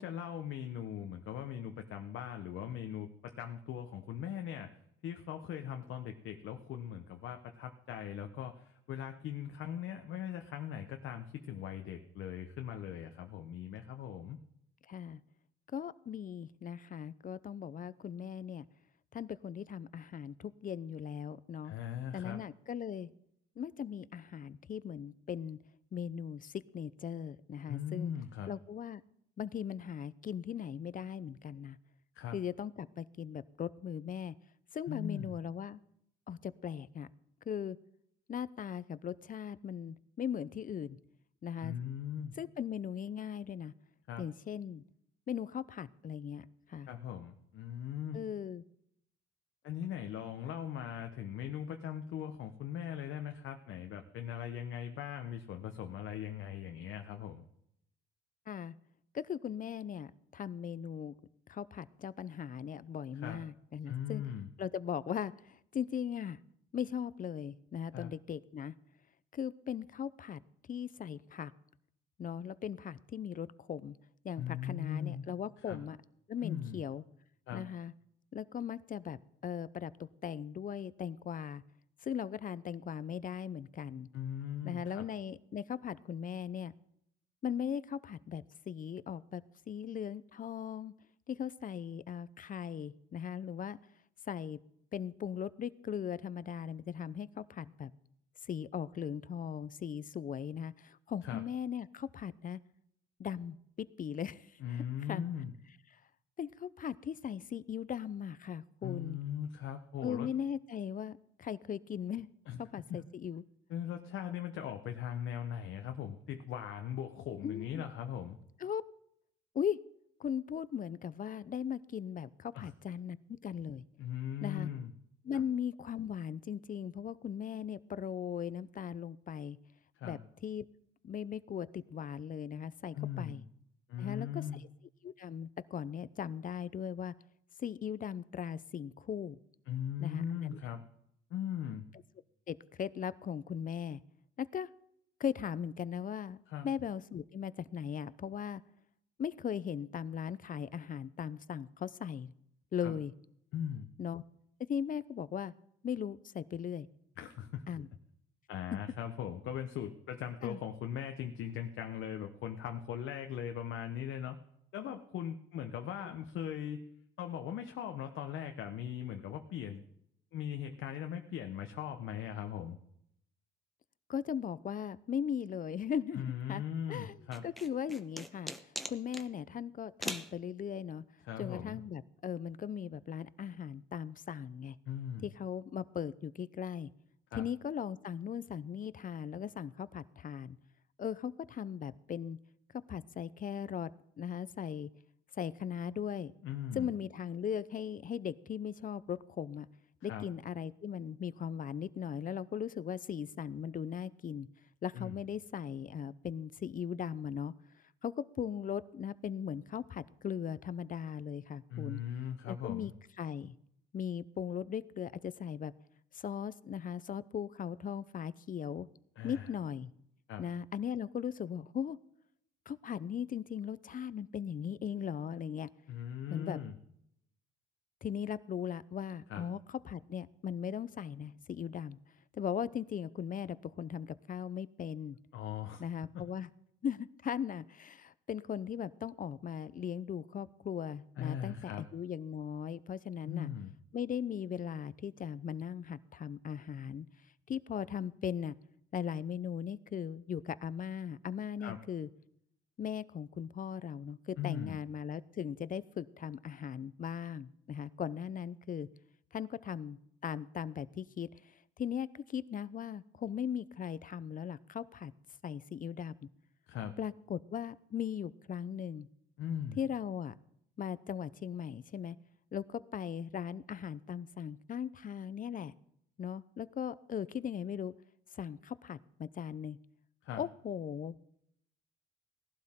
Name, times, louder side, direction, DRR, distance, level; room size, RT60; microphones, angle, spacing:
voice 1, 0.0-4.7 5.0-14.4 21.6-22.4 27.6-28.5 32.2-32.4 34.9-35.3 41.6-42.3 44.1-44.2 46.9-48.2 49.6-57.4 63.2-63.4 63.9-64.5 67.9-68.1 74.4-75.3 75.7-75.8 76.4-76.8 77.5-77.6 84.1-85.1 101.2-101.4 104.6-105.5 108.8-110.3 112.5-112.6 112.9-113.0 113.7-118.4 122.5-122.7 124.0-124.9 130.0-130.2 132.9-133.4 133.9-134.6 139.7-140.8 141.3-141.8 146.5-146.7 152.8-153.0 153.5-153.9 157.2-157.6 158.5-164.4 164.7-166.9 167.2-169.8 170.3-172.8 176.1-177.4 181.2-181.8 184.9-185.3 187.3-187.5 196.4-196.9 200.1-200.3 204.9-205.1 211.7-212.9 219.2-219.5 220.3-220.4 225.9-226.7 229.3-229.5 235.3-235.8 241.2-241.8 243.3-243.7 251.6-251.8 254.4-254.8 266.7-267.0 269.4-269.8 280.2-280.4, left 10 dB, 80° left, 6 dB, 0.9 m, -39 dB
voice 2, 14.9-15.2 15.7-18.6 19.1-21.7 22.1-23.1 23.6-25.6 25.9-28.1 28.5-29.0 29.4-31.8 32.3-34.3 34.7-35.8 36.3-37.1 37.5-37.8 38.3-41.0 41.4-41.7 42.4-43.7 44.2-44.8 45.3-46.9 48.1-48.6 58.5-58.7 59.1-61.1 61.5-64.2 64.6-66.4 66.7-68.7 69.3-70.4 70.7-71.5 72.2-74.0 74.2-76.0 76.3-77.0 77.5-77.9 78.3-79.2 79.4-81.6 82.0-84.1 84.6-86.7 87.4-90.9 91.3-93.8 94.3-94.6 94.9-97.9 98.5-102.6 103.2-104.8 105.1-105.2 106.4-109.2 110.0-112.3 112.6-113.4 117.4-117.8 118.6-118.8 119.5-119.8 120.2-123.8 124.4-124.7 125.2-129.6 130.0-130.6 131.0-133.4 134.0-134.4 135.0-137.1 137.6-139.4 140.0-140.2 140.5-140.6 142.5-144.0 144.4-144.7 145.2-148.6 149.2-152.3 152.7-153.1 154.0-154.2 154.6-155.5 155.8-156.9 157.7-157.9 160.4-160.6 174.1-176.2 176.5-176.6 176.9-177.2 177.4-178.5 178.9-181.0 181.4-184.8 185.2-186.9 187.3-190.6 191.0-192.4 192.9-193.9 194.2-194.9 195.4-196.3 196.7-199.7 200.0-204.5 204.8-207.5 208.0-212.0 212.5-212.9 213.2-213.5 213.9-215.7 216.1-218.9 219.2-219.9 220.4-222.0 222.7-225.7 226.3-226.6 228.0-232.0 232.3-235.2 235.8-236.5 236.8-243.5 243.9-247.1 247.5-248.5 248.9-252.1 252.8-258.9 259.3-261.3 261.8-265.1 265.4-266.3 267.0-269.1 269.8-270.3 270.8-272.2 272.5-275.7 276.2-277.9 278.3-279.8 280.4-281.3, left 8 dB, 45° left, 18 dB, 0.6 m, -39 dB
sound 1, 177.3-179.3 180.0-180.3, equal, ahead, 1.1 m, -40 dB
17.5 x 12.0 x 3.7 m, 0.72 s
cardioid pair, 90°, 20 cm